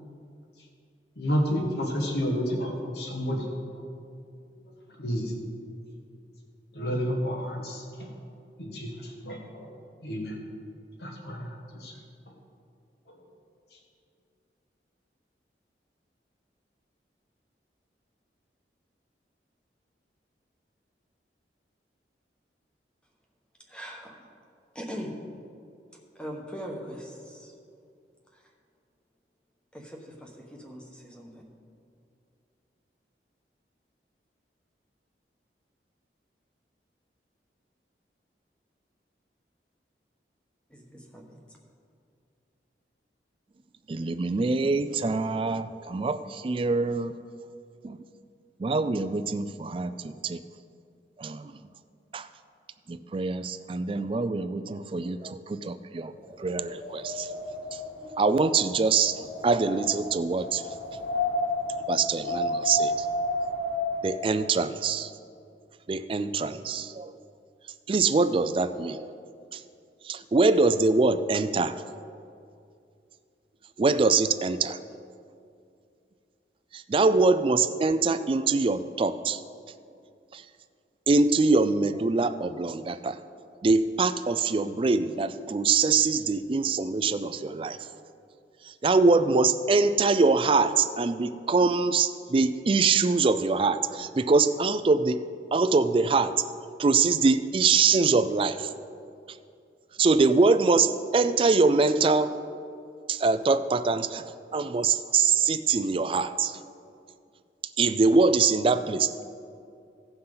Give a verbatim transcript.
Not a professional of somebody. Please, the learning of our hearts in Jesus' name. Amen. That's what I have to say. um, prayer requests. Except if Pastor Kito wants to say something. Is this habit? Illuminator, come up here. While we are waiting for her to take um, the prayers, and then while we are waiting for you to put up your prayer request, I want to just add a little to what Pastor Emmanuel said. The entrance. The entrance. Please, what does that mean? Where does the word enter? Where does it enter? That word must enter into your thought, into your medulla oblongata, the part of your brain that processes the information of your life. That word must enter your heart and becomes the issues of your heart, because out of the out of the heart proceeds the issues of life. So the word must enter your mental uh, thought patterns and must sit in your heart. If the word is in that place,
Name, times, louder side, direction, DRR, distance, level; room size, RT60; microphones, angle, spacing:
voice 1, 1.2-3.5 5.0-5.3 6.7-8.1 8.6-9.7 10.0-10.4 11.0-11.9, equal, 70° left, 0 dB, 1.3 m, -30 dB
voice 2, 23.7-24.2 24.7-25.1 26.1-27.5 28.3-28.5 29.7-31.4 40.7-41.6, equal, 5° left, 0 dB, 1.1 m, -41 dB
voice 3, 43.9-47.1 47.8-48.0 48.6-50.4 51.2-51.5 52.1-52.3 52.9-56.1 56.4-57.3 57.7-57.8 58.2-60.6 61.9-63.1 64.0-65.1 65.9-67.1 67.9-69.1 69.5-69.6 70.0-71.8 73.8-74.8 76.7-79.4 80.3-80.4 81.1-83.2 83.6-87.8 88.8-95.2 95.5-96.4 96.8-98.7 100.0-102.3 103.1-104.2 104.5-106.6 107.8-109.2, right 4 dB, 30° right, 11 dB, 0.3 m, -24 dB
Wind, 56.2-64.2, left 1 dB, 50° left, 1.8 m, -32 dB
16.5 x 5.6 x 3.9 m, 2.5 s
head